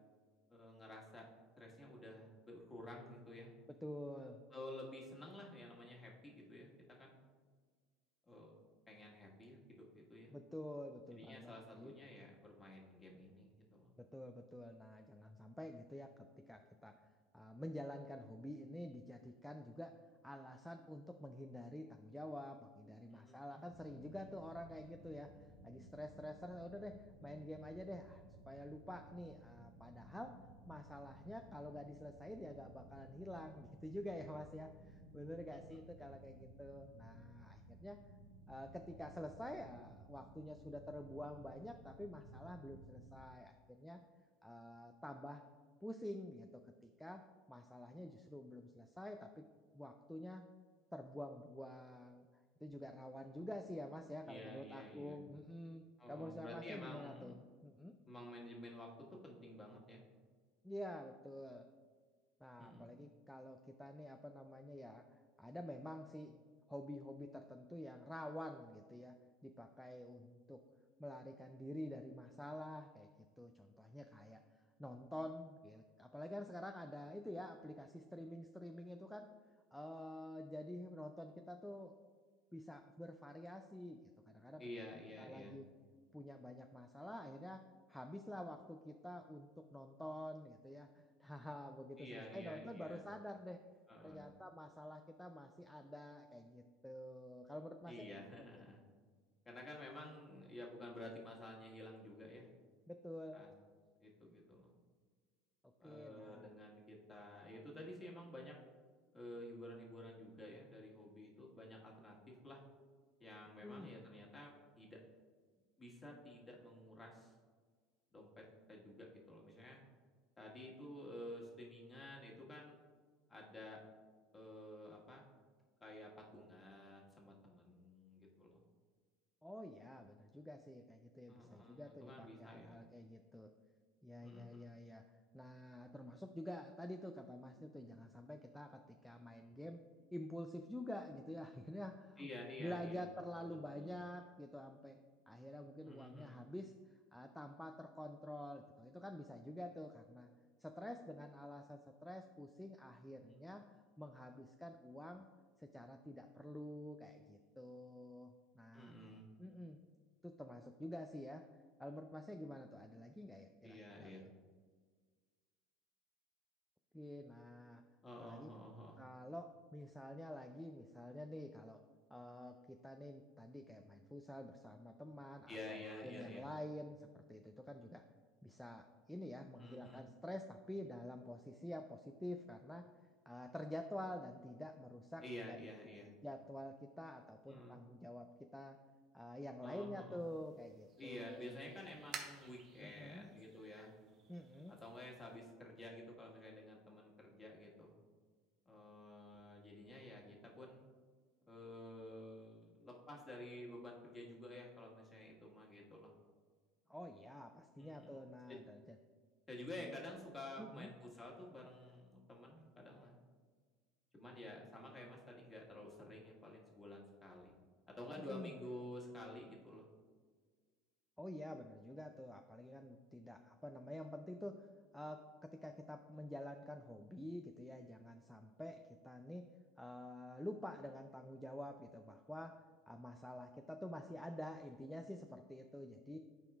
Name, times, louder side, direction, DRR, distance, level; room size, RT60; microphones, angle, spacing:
voice 1, 0.5-1.3 1.6-3.5 4.5-7.2 8.3-8.5 8.9-10.3 11.1-13.9 23.1-23.6 35.7-35.8 54.2-55.2 56.0-57.4 58.0-60.0 62.6-62.9 84.6-85.6 92.0-93.0 93.9-94.3 97.9-98.8 99.4-102.5 103.3-103.5 104.0-104.7 105.8-108.6 109.1-112.6 113.2-115.0 115.8-117.3 118.1-119.8 120.4-122.8 123.3-123.8 124.3-125.2 125.8-128.6 131.3-132.8 134.2-134.7 142.2-143.1 143.4-143.9 145.8-146.4 158.7-159.3 163.6-164.2 168.0-169.0 175.5-176.5 179.5-180.1 185.2-186.1 187.5-187.8 189.6-190.2 191.0-193.9 194.7-197.9 198.6-200.8 201.5-206.1 207.8-208.1 208.5-208.6 209.5-213.1 214.1-217.5 217.9-219.9, left 1 dB, 20° left, -2 dB, 1.6 m, -52 dB
voice 2, 3.7-4.4 10.3-11.9 14.0-16.1 16.5-16.9 17.3-19.9 20.2-25.3 25.6-30.3 30.7-38.0 38.5-44.0 44.4-45.4 45.8-47.2 47.5-49.4 49.7-50.5 50.9-52.3 52.6-57.9 60.6-61.6 62.4-66.4 66.7-69.2 69.4-70.6 71.0-73.1 73.4-74.4 74.8-79.3 79.7-81.9 82.5-84.6 85.2-85.6 86.1-87.6 87.9-93.6 94.0-97.9 102.9-103.4 105.8-106.5 113.6-114.0 129.4-133.5 134.0-135.0 135.3-139.8 140.1-142.3 142.6-145.0 145.3-146.7 147.1-150.3 150.6-153.6 154.0-155.3 155.6-158.9 159.4-159.8 160.2-161.5 161.8-164.1 166.9-167.8 168.2-168.5 169.0-171.8 172.1-178.0 178.4-182.9 183.3-185.6 186.2-188.8 189.1-191.6 192.8-193.3 194.3-194.7 206.9-209.0 210.6-210.9 218.3-218.6 221.2-224.7 224.9-229.4 229.8-232.5 232.9-236.2, left 1 dB, 5° left, 4 dB, 0.4 m, -49 dB
sound 1, 23.7-43.3, right 1 dB, 65° right, 1.8 m, -59 dB
sound 2, 190.2-195.4, right 5 dB, 45° right, 0.9 m, -55 dB
11.0 x 4.2 x 2.4 m, 1.5 s
hypercardioid pair, 80°, 0 cm